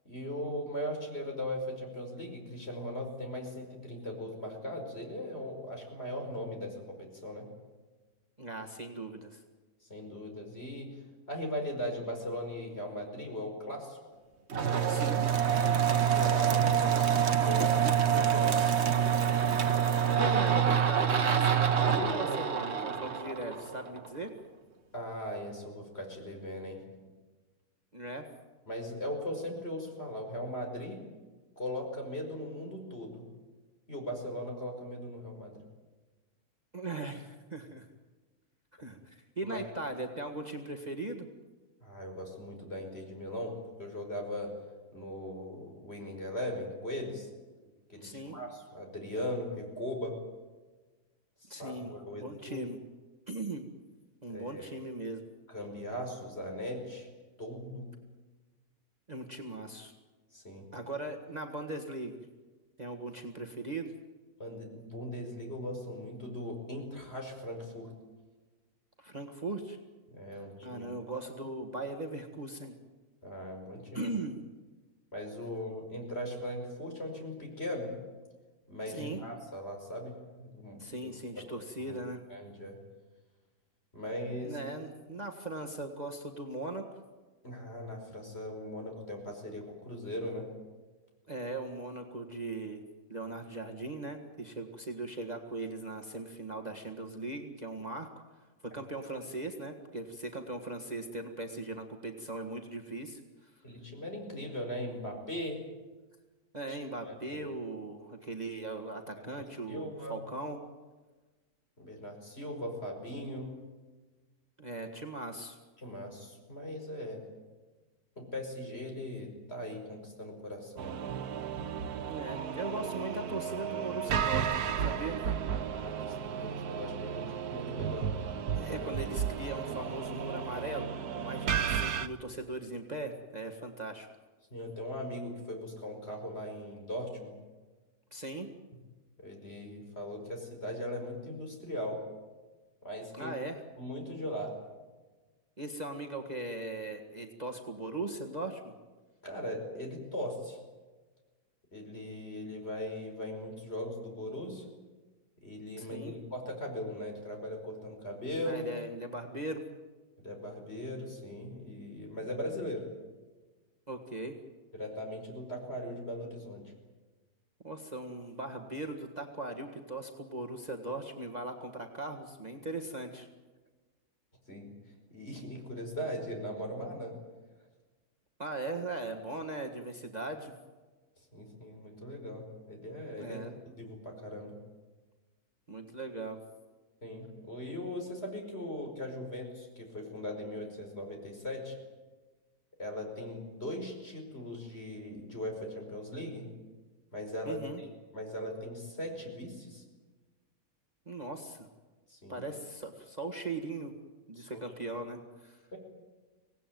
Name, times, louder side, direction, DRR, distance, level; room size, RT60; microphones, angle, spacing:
voice 1, 0.1-7.5 9.9-10.9 11.3-14.0 14.9-18.6 24.9-26.8 28.7-31.0 31.6-33.2 33.9-35.6 39.4-39.6 41.8-43.5 43.8-44.5 44.9-47.3 47.9-50.2 51.5-52.6 54.3-54.7 55.5-57.1 57.4-57.9 60.3-60.7 64.4-67.9 70.1-70.9 73.2-74.1 75.1-77.9 78.7-82.0 82.3-82.8 83.9-84.6 87.4-90.5 103.6-105.6 106.7-106.8 107.0-107.4 109.7-110.2 111.8-113.5 115.8-117.2 118.2-121.0 125.7-128.1 128.7-128.9 134.5-137.3 139.2-142.0 142.8-143.4 143.8-144.6 149.2-150.6 151.7-154.7 155.4-158.6 160.2-162.8 164.7-166.7 174.5-174.7 175.1-177.2 181.3-183.4 183.8-184.5 187.0-191.7 192.8-196.5 197.1-199.8 202.1-202.4 204.4-204.6 205.7-205.8, left 1 dB, 40° left, 2 dB, 5.5 m, -39 dB
voice 2, 8.4-9.4 14.8-15.2 20.2-24.3 27.9-28.3 36.7-37.9 38.8-41.3 48.0-48.4 51.5-52.8 53.3-53.7 54.2-55.2 59.1-59.9 60.7-62.2 62.8-63.9 69.0-69.8 70.3-72.7 73.9-74.4 78.9-79.2 80.8-82.2 84.4-86.8 91.3-92.8 93.1-98.1 98.6-103.5 106.5-110.6 114.6-115.6 122.0-125.2 128.6-134.1 138.1-138.5 143.1-143.6 145.6-148.7 155.8-156.1 158.4-159.7 163.9-164.4 167.6-173.3 178.4-180.5 183.2-183.6 185.7-186.4 197.5-197.8 201.1-201.7 202.3-203.9 204.3-205.6, right 2 dB, 30° right, 4 dB, 1.8 m, -39 dB
Paper Shredder, 14.5-24.1, right 8 dB, 50° right, 1.4 m, -26 dB
sound 1, 120.8-132.1, right 8 dB, 90° right, 1.6 m, -34 dB
25.0 x 18.5 x 9.3 m, 1.3 s
omnidirectional pair, 1.6 m